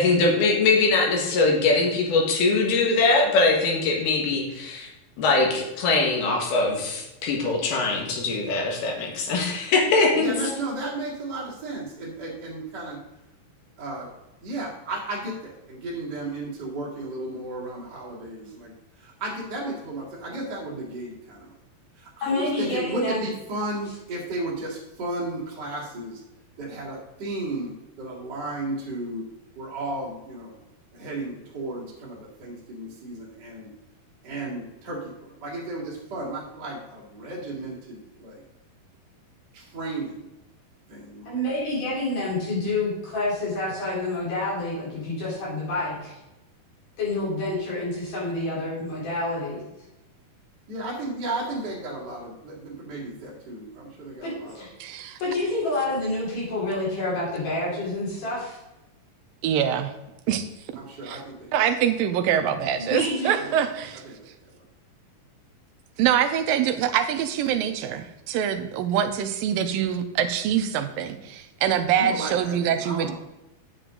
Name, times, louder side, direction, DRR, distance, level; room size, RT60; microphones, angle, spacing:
voice 1, 0.0-4.9 5.2-10.4, left 3 dB, 85° left, 1 dB, 3.6 m, -22 dB
voice 2, 10.1-13.0 13.8-14.1 14.4-18.7 19.0-21.5 22.0-26.2 26.6-29.2 29.6-30.6 30.9-33.7 34.2-38.4 39.5-40.2 40.9-41.3 50.7-54.7 60.8-61.5 63.1-63.4 64.0-64.3 72.0-73.1, right 2 dB, 35° right, -5 dB, 2.3 m, -34 dB
voice 3, 22.2-23.3 41.2-46.2 47.0-49.6 54.2-54.7 55.2-58.6 62.8-63.3, left 2 dB, 60° left, -6 dB, 5.1 m, -28 dB
voice 4, 54.8-55.2 59.4-59.9 60.3-60.5 61.0-61.2 61.5-64.0 66.0-73.1, right 9 dB, 80° right, 8 dB, 2.3 m, -24 dB
9.0 x 7.6 x 3.8 m, 0.93 s
omnidirectional pair, 4.3 m